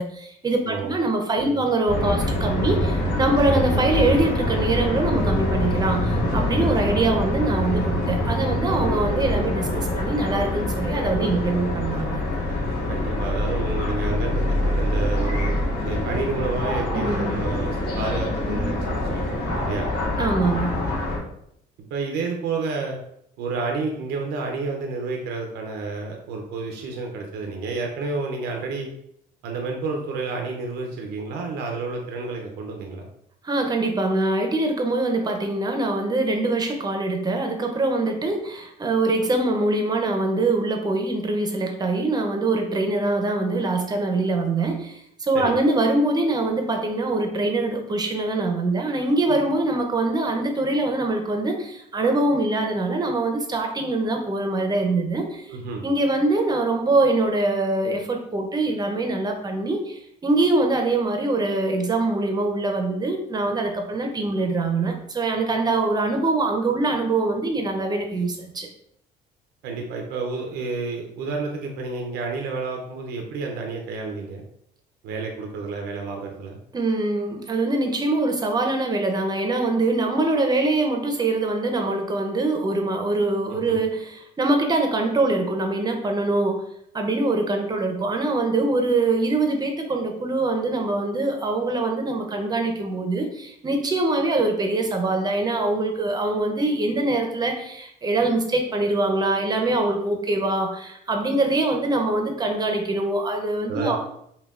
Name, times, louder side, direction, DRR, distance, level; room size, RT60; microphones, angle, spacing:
voice 1, 0.0-12.2 16.9-17.4 20.2-20.9 33.4-55.5 55.8-68.7 76.7-86.6 86.9-104.0, right 2 dB, 25° right, 4 dB, 0.6 m, -23 dB
sound 1, 1.9-21.2, left 1 dB, 70° left, 1.3 m, -25 dB
voice 2, 12.9-19.9 21.9-23.0 23.4-28.9 29.4-33.0 45.3-45.5 55.5-55.8 69.6-74.4 75.0-76.6 83.5-83.8 103.7-104.0, right 4 dB, 90° right, 1 dB, 0.6 m, -30 dB
5.3 x 2.2 x 2.4 m, 0.73 s
cardioid pair, 110°, 17 cm